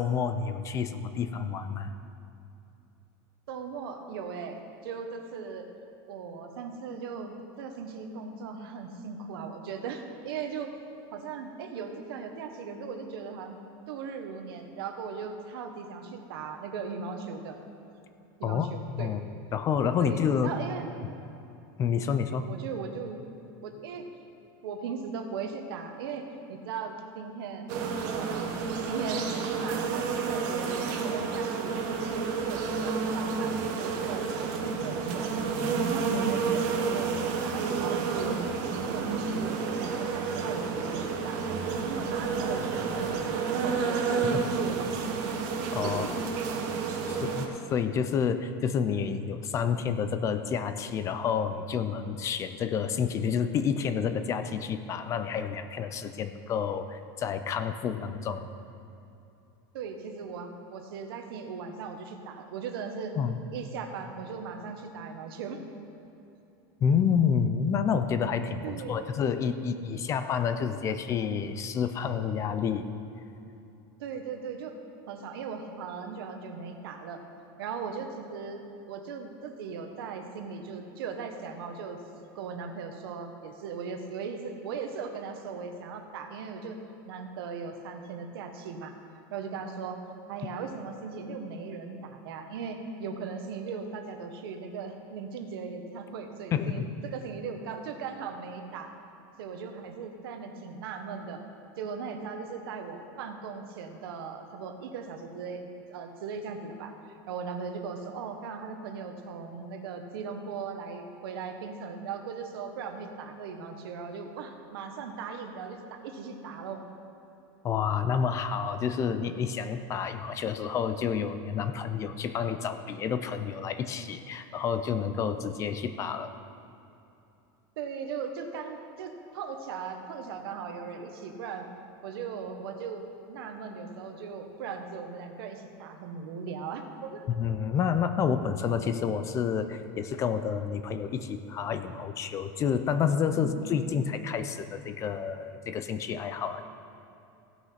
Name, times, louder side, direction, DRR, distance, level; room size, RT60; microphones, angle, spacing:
voice 1, 0.0-1.9 18.4-18.7 18.9-19.2 19.5-20.5 21.8-22.5 45.7-46.2 47.1-58.5 63.2-63.4 66.8-72.9 96.5-96.8 117.6-126.3 137.3-146.6, left 7 dB, 25° left, 10 dB, 0.5 m, -29 dB
voice 2, 3.5-5.7 6.1-10.7 11.1-13.6 13.9-17.6 18.4-19.1 20.0-21.1 22.4-23.2 23.6-24.0 24.6-31.8 32.1-35.6 35.9-38.4 38.8-41.6 41.8-44.9 45.8-46.1 59.7-63.1 63.5-65.6 68.6-69.2 74.0-74.7 75.1-77.2 77.6-82.0 82.3-86.8 87.0-88.9 89.3-90.0 90.3-98.9 99.4-101.4 101.8-116.8 127.8-131.7 132.0-137.2 143.2-144.0, right 5 dB, 90° right, 5 dB, 1.3 m, -38 dB
sound 1, 27.7-47.5, right 5 dB, 60° right, 1.4 m, -30 dB
16.0 x 6.2 x 5.7 m, 2.7 s
supercardioid pair, 165°, 12 cm